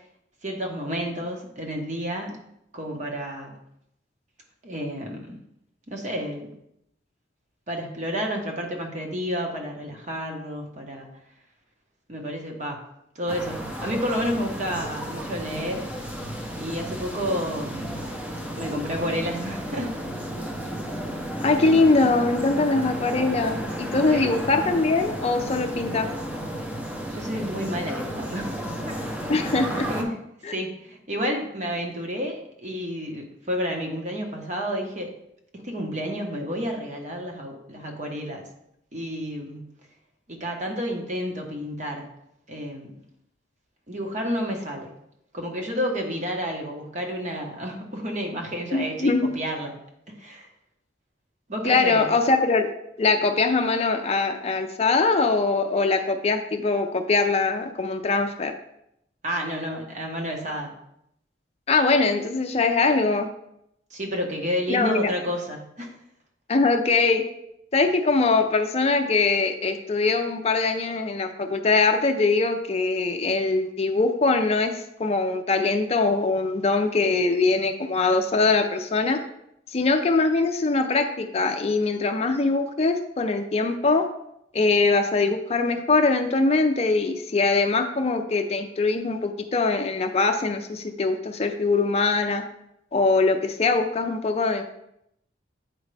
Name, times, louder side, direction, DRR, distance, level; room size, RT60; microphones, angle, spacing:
voice 1, 0.4-2.4 2.7-3.6 4.6-5.4 5.9-6.5 7.7-11.1 12.1-12.8 13.1-15.9 16.6-18.0 18.5-20.0 21.6-21.7 23.9-24.3 27.1-28.6 29.9-30.1 30.5-35.1 35.5-38.5 38.9-39.7 40.3-42.1 42.5-43.0 43.9-44.9 45.3-49.7 50.1-50.5 51.5-52.1 59.2-60.7 63.9-65.9, equal, 40° right, 1 dB, 1.1 m, -30 dB
sound 1, 13.3-30.0, equal, 10° right, 0.7 m, -33 dB
voice 2, 21.4-26.1 29.3-29.9 30.4-30.5 48.7-49.3 51.6-52.7 53.0-58.5 61.7-63.3 64.7-65.1 66.5-67.2 67.7-79.2 79.7-84.1 84.5-92.4 92.9-94.6, left 3 dB, 35° left, 6 dB, 0.5 m, -22 dB
8.0 x 5.1 x 3.3 m, 0.78 s
head